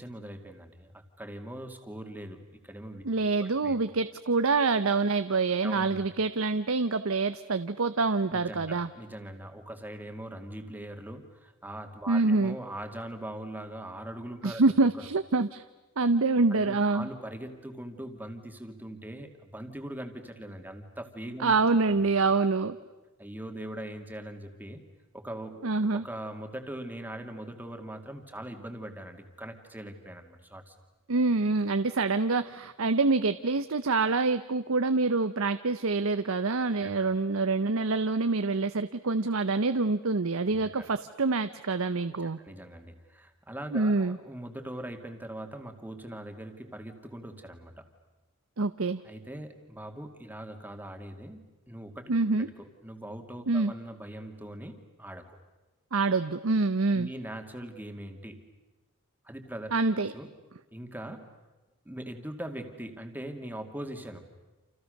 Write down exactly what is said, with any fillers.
Tension మొదలైపోయిందండి. అక్కడేమో score లేదు. ఇక్కడేమో వికెట్ లేదు. పడిపోయింది. వికెట్స్ కూడా డౌన్ అయిపోయాయి. డౌన్ నాలుగు అయిపోయాయి. వికెట్లంటే ఇంకా ప్లేయర్స్ తగ్గిపోతా ఉంటారు నిజంగా. కదా! నిజంగండి. ఒక సైడేమో రంజీ ప్లేయర్‌లు ఆహ్, హుహు. వాళ్ళేమో ఆజానుబాహుల్లాగా ఆరు అడుగులుంటారండి ఒక్కొక్కరు. అంతే ఉంటారు. ఆ! వాళ్ళు పరిగెత్తుకుంటూ బంతిసురుతుంటే బంతి గూడా కనిపించట్లేదండి. అంత వేగంగుందనమాట. అవునండి. అవును. అయ్యో దేవుడా! ఏం చేయాలని జెప్పి ఒక ఆహా! ఒక మొదట నేను ఆడిన మొదటి ఓవర్ మాత్రం చాలా ఇబ్బంది పడ్డానండి. Connect చేయలేకపోయాననమాట shots. హ్మ్. హ్మ్. అంటే సడెన్‌గా అంటే మీకు అట్‌లీస్ట్ చాలా ఎక్కువ కూడా మీరు ప్రాక్టీస్ చేయలేదు కదా! రె అదే అండి. రొన్ రెండు నెలల్లోనే మీరు వెళ్ళేసరికి కొంచెం అదనేది ఉంటుంది. అది గాక నిజంగానే. ఫస్ట్ మ్యాచ్ కదా మీకు. నిజంగా. నిజంగండి. అలాగా హ్మ్. మొదటి ఓవర్ అయిపోయిన తర్వాత మా కోచ్ నా దగ్గరికి పరిగెత్తుకుంటూ వచ్చారనమాట. ఓకే. అయితే "బాబు ఇలాగ కాదు ఆడేది. నువ్వు ఒకటి హుహు. గుర్తుపెట్టుకో. నువ్వు ఔట్ హ్మ్. అవుతావన్న భయంతోని ఆడకు. ఆడొద్దు. హ్మ్. హ్మ్. నీ న్యాచురల్ గేమ్ ఏంటి? అది అంతే. ప్రదర్శించు. ఇంకా మే ఎదుట వ్యక్తి అంటే నీ అపోజిషన్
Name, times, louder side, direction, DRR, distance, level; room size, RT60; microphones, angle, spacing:
voice 1, 0.0-3.0 3.4-3.9 5.6-6.0 8.3-14.6 14.9-15.1 16.5-21.5 21.8-22.1 23.2-24.8 25.1-30.7 36.6-37.1 40.5-40.8 42.2-47.8 49.0-55.4 56.9-58.4 59.2-59.7 60.1-60.3 60.7-61.3 61.8-64.3, right 1 dB, 10° right, 5 dB, 2.4 m, -41 dB
voice 2, 3.0-8.9 12.1-12.6 14.4-15.6 16.0-17.1 21.4-22.8 25.6-26.0 31.1-42.4 43.7-44.2 48.6-49.0 52.1-52.5 53.5-53.7 55.9-57.1 59.7-60.1, right 3 dB, 65° right, 11 dB, 0.8 m, -26 dB
29.5 x 28.5 x 6.6 m, 1.2 s
head